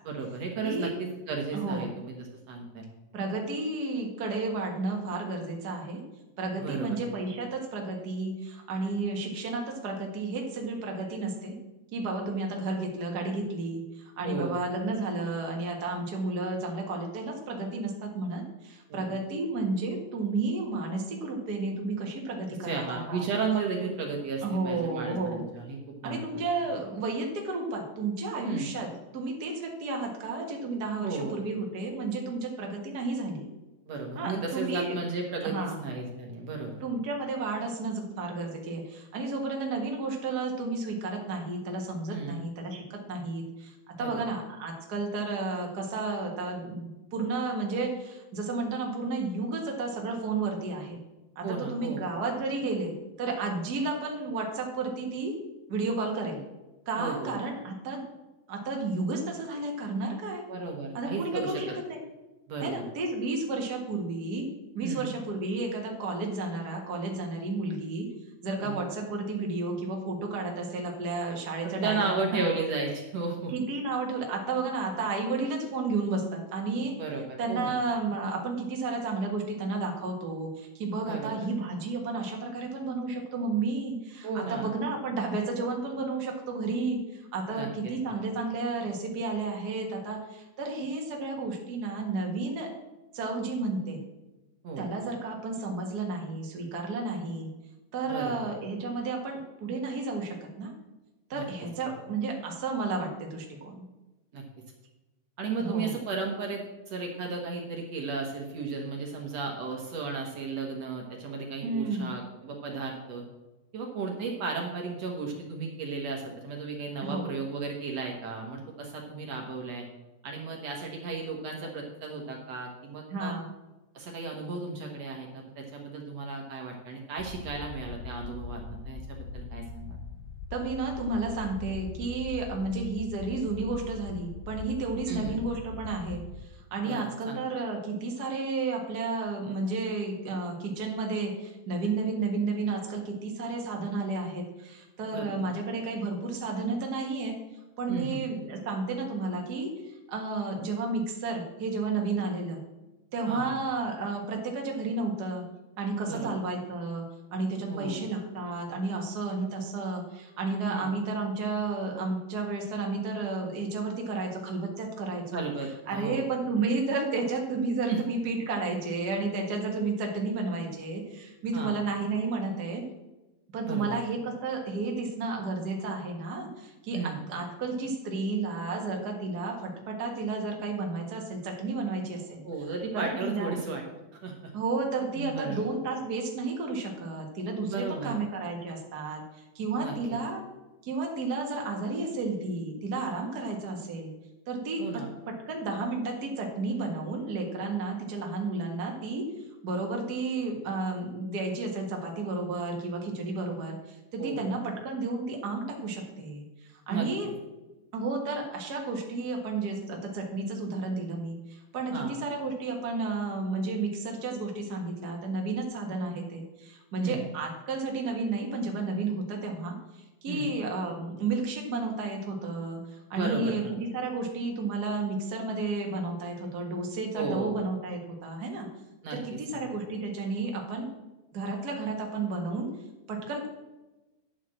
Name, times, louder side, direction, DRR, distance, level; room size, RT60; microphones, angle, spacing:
voice 1, 0.0-2.8 6.6-7.0 14.2-14.6 22.6-26.4 28.4-28.7 31.0-31.4 33.9-36.8 42.1-42.4 44.0-44.2 51.4-52.0 57.0-57.3 60.5-61.8 62.5-62.7 64.8-65.1 68.6-68.8 71.6-73.5 77.0-77.8 81.0-81.5 84.2-84.7 87.5-87.9 94.6-94.9 98.0-98.4 101.3-101.4 104.3-104.4 105.4-113.2 113.7-119.9 120.2-123.3 123.9-130.0 135.1-135.4 136.8-137.4 145.1-145.3 147.9-148.2 153.3-153.5 156.0-156.3 157.7-158.0 160.6-160.9 165.3-166.2 167.9-168.0 171.5-171.8 173.6-174.0 176.9-177.2 182.4-183.8 184.1-184.5 185.2-185.6 187.6-188.2 189.8-190.2 194.8-195.1 204.2-204.5 206.9-207.1 211.9-212.1 217.0-217.2 220.3-220.5 223.1-223.7 227.1-227.6 229.0-229.2 229.5-229.6, right 4 dB, 70° right, 1 dB, 1.6 m, -34 dB
voice 2, 1.5-1.9 3.1-6.0 6.4-11.5 11.9-23.3 23.8-23.9 24.4-25.4 26.0-33.5 34.1-35.0 35.4-35.8 36.8-51.0 51.3-52.9 53.2-55.3 55.7-56.4 56.8-58.0 58.5-60.4 60.9-62.0 62.6-64.5 64.7-68.1 68.4-72.6 73.5-76.9 77.4-92.7 93.1-94.0 94.8-97.5 97.9-100.8 101.3-103.9 105.6-106.0 111.6-112.1 117.0-117.3 123.1-123.5 130.5-147.3 147.8-152.6 153.1-155.4 155.8-157.0 157.3-165.4 165.9-172.8 173.5-182.4 182.9-183.6 184.5-190.4 190.8-194.1 194.5-199.3 199.6-207.3 207.9-228.7 229.1-230.9 231.3-232.7 233.1-233.5, right 3 dB, 90° right, 1 dB, 0.8 m, -32 dB
sound 1, 127.2-136.5, left 5 dB, 90° left, 2.8 m, -41 dB
10.5 x 4.8 x 7.4 m, 1.0 s
omnidirectional pair, 4.6 m